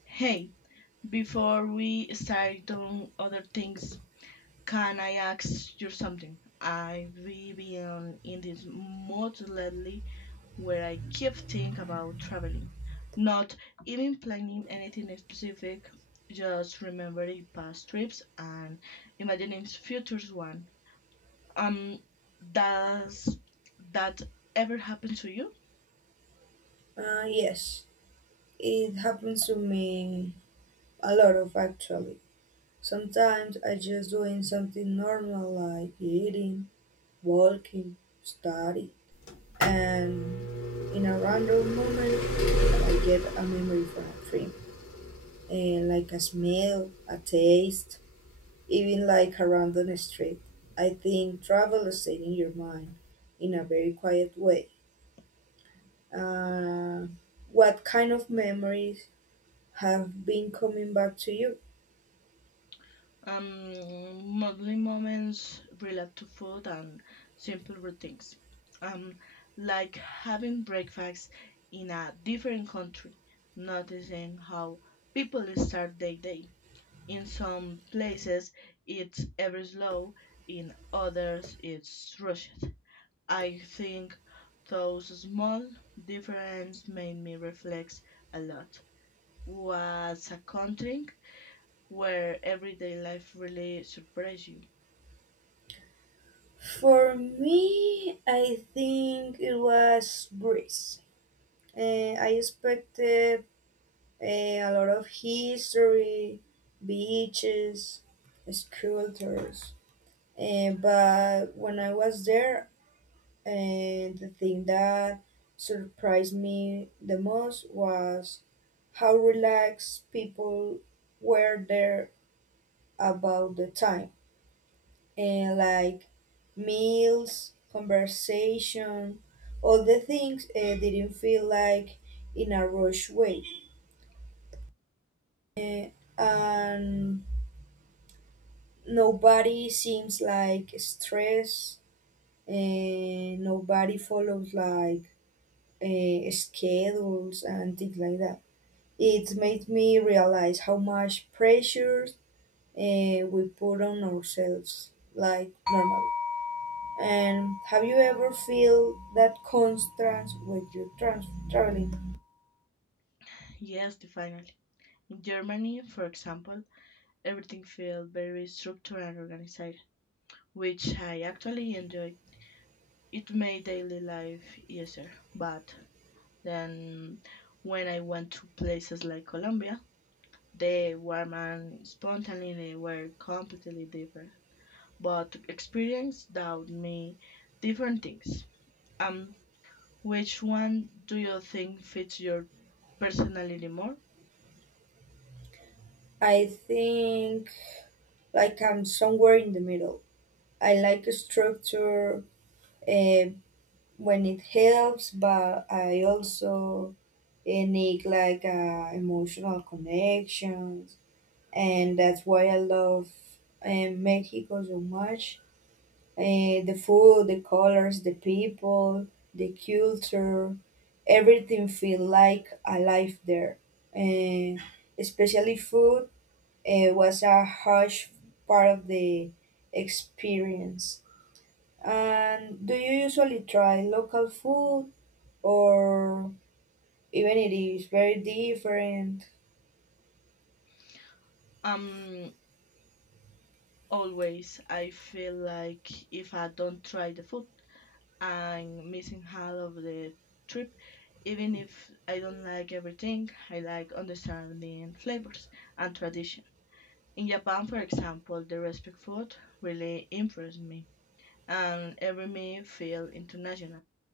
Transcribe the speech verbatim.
Hey, before we start doing other things, can I ask you something? I've been in this mood lately where I keep thinking about traveling, not even planning anything specific, just remembering past trips and imagining future one. Um, does that ever happen to you? Uh, yes, it happens to me a lot of actually. Sometimes I just doing something normal like eating, walking, study, and in a random moment I get a memory from a trip, and like a smell, a taste, even like a random street. I think travel stays in your mind in a very quiet way. Uh, what kind of memories have been coming back to you? Um, modeling moments relate to food and simple routines. Um, like having breakfast in a different country, noticing how people start their day. In some places, it's ever slow, in others, it's rushed. I think those small differences made me reflect a lot. Was a country where everyday life really surprised you? For me, I think it was Greece. Uh, I expected uh, a lot of history, beaches, sculptures, uh, but when I was there, and the thing that surprised me the most was how relaxed people were there about the time, and like meals, conversation, all the things uh, didn't feel like in a rush way. And nobody seems like stressed, and nobody follows like uh, schedules and things like that. It made me realize how much pressure uh, we put on ourselves, like normally. And have you ever feel that constant when you're trans- traveling? Yes, definitely. In Germany, for example, everything feels very structured and organized, which I actually enjoy. It made daily life easier. But then when I went to places like Colombia, the warm and spontaneity were completely different. But experience taught me different things. Um, which one do you think fits your personality more? I think like I'm somewhere in the middle. I like a structure uh, when it helps, but I also uh, need like uh, emotional connections, and that's why I love uh, Mexico so much. Uh, the food, the colors, the people, the culture, everything feel like alive there. And especially food uh, was a huge part of the experience. And do you usually try local food, or even it is very different? Um, Always, I feel like if I don't try the food, I'm missing half of the trip. Even if I don't like everything, I like understanding flavors and tradition. In Japan, for example, the respect food really impressed me, and every meal feel international.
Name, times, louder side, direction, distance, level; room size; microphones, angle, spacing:
voice 1, 0.1-10.3 10.6-15.9 16.3-20.9 21.6-22.0 22.4-23.3 23.8-24.1 24.5-25.5 62.9-63.0 63.3-68.3 68.8-73.1 73.6-74.8 75.1-76.5 77.1-88.8 89.5-91.6 91.9-94.6 163.2-164.4 164.8-167.0 167.2-169.8 170.3-172.1 172.4-172.6 173.1-175.8 176.4-179.8 180.5-184.3 184.7-188.4 189.0-189.3 189.6-189.8 190.0-192.5 193.0-194.0 240.8-241.1 241.6-242.3 243.9-247.4 247.7-247.9 248.2-250.1 250.5-256.4 256.7-256.9 257.2-260.8 261.2-263.8, left 2 dB, 50° left, 0.6 m, -35 dB
voice 2, 27.0-27.8 28.6-30.3 31.0-32.1 32.8-36.7 37.2-37.9 38.4-38.9 39.6-40.4 40.9-42.2 42.8-44.5 45.5-47.8 48.7-50.4 50.8-52.9 53.4-54.6 56.1-57.1 57.5-59.0 59.7-61.6 96.6-101.0 101.8-103.4 104.2-106.4 106.8-108.0 108.5-109.7 110.4-112.6 113.5-115.2 115.6-118.4 119.0-120.8 121.2-122.1 123.0-124.1 125.2-126.0 126.6-127.5 127.7-129.2 129.6-131.9 132.4-133.6 135.6-135.9 136.2-137.2 138.9-141.7 142.5-145.0 145.8-148.4 149.0-152.1 152.7-154.9 155.1-156.1 157.0-162.2 196.2-197.8 198.3-200.0 200.6-202.2 202.9-203.3 204.0-206.9 207.5-210.8 211.5-213.1 213.6-215.3 216.2-219.1 219.3-220.6 221.1-223.5 223.9-224.7 225.0-226.1 226.6-228.1 228.5-229.3 229.7-231.0 231.8-234.9 235.4-236.3 237.1-239.2, right 4 dB, 35° right, 0.5 m, -26 dB
sound 1, 39.3-50.9 51.7-51.8 52.8-52.9 53.1-53.2, equal, 80° left, 1.1 m, -31 dB
sound 2, 155.7-159.9, left 5 dB, 5° right, 0.8 m, -35 dB
3.2 x 2.9 x 2.5 m
head